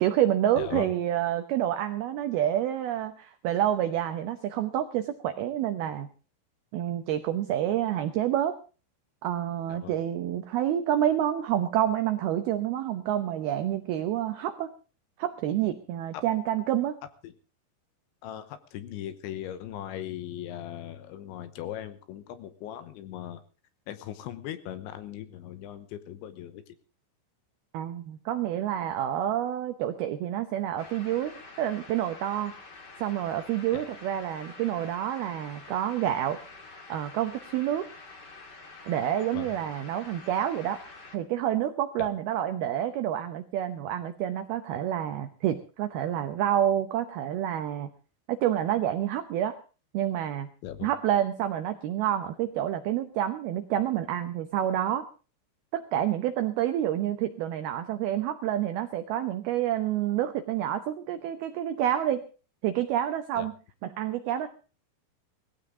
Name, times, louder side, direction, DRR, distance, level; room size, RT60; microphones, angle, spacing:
voice 1, 0.0-6.1 6.7-8.6 9.2-14.7 15.2-17.0 27.7-32.5 33.0-36.4 36.9-37.9 38.8-47.9 48.3-49.6 49.9-50.5 50.8-55.1 55.7-62.2 62.6-63.6 63.8-64.5, right 11 dB, 85° right, 9 dB, 2.2 m, -28 dB
voice 2, 0.6-0.9 9.7-10.0 16.1-16.2 17.2-17.3 18.2-23.4 23.9-26.8 33.7-33.8 39.3-39.5 42.0-42.1 50.6-50.9 63.4-63.5, left 11 dB, 75° left, 12 dB, 3.2 m, -39 dB
sound 1, 30.8-41.2, left 3 dB, 50° left, 1.2 m, -47 dB
19.0 x 15.5 x 3.7 m, 0.35 s
omnidirectional pair, 5.7 m